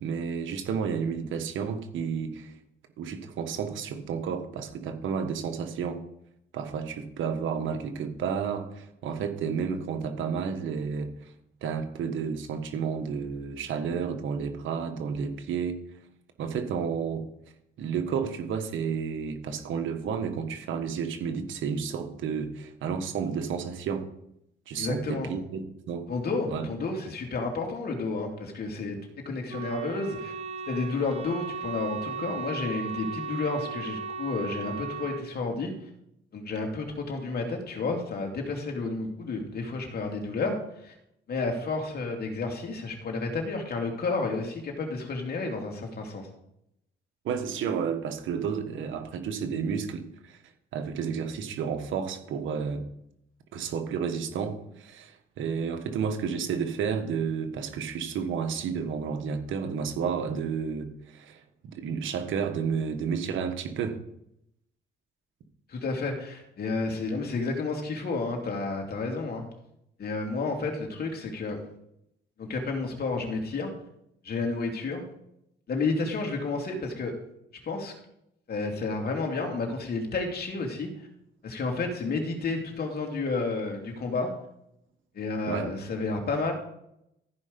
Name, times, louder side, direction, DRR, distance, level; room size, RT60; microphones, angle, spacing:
voice 1, 0.0-2.5 3.0-6.0 6.5-11.1 11.6-15.8 16.4-17.2 17.8-24.1 24.7-26.1 26.5-26.7 47.2-50.4 50.7-52.8 53.5-61.4 61.7-64.0 85.5-85.7, right 6 dB, 80° right, 7 dB, 1.5 m, -31 dB
voice 2, 24.8-25.4 26.1-30.3 30.7-35.7 36.3-40.9 41.3-46.3 65.7-69.4 70.0-71.6 72.4-73.7 74.2-75.0 75.7-77.2 77.6-77.9 78.5-81.1 81.4-84.3 85.1-86.5, left 3 dB, 50° left, 1 dB, 2.9 m, -31 dB
Wind instrument woodwind instrument, 29.5-35.3, right 5 dB, 30° right, 1.1 m, -36 dB
14.0 x 5.6 x 5.3 m, 0.77 s
cardioid pair, 90°, 20 cm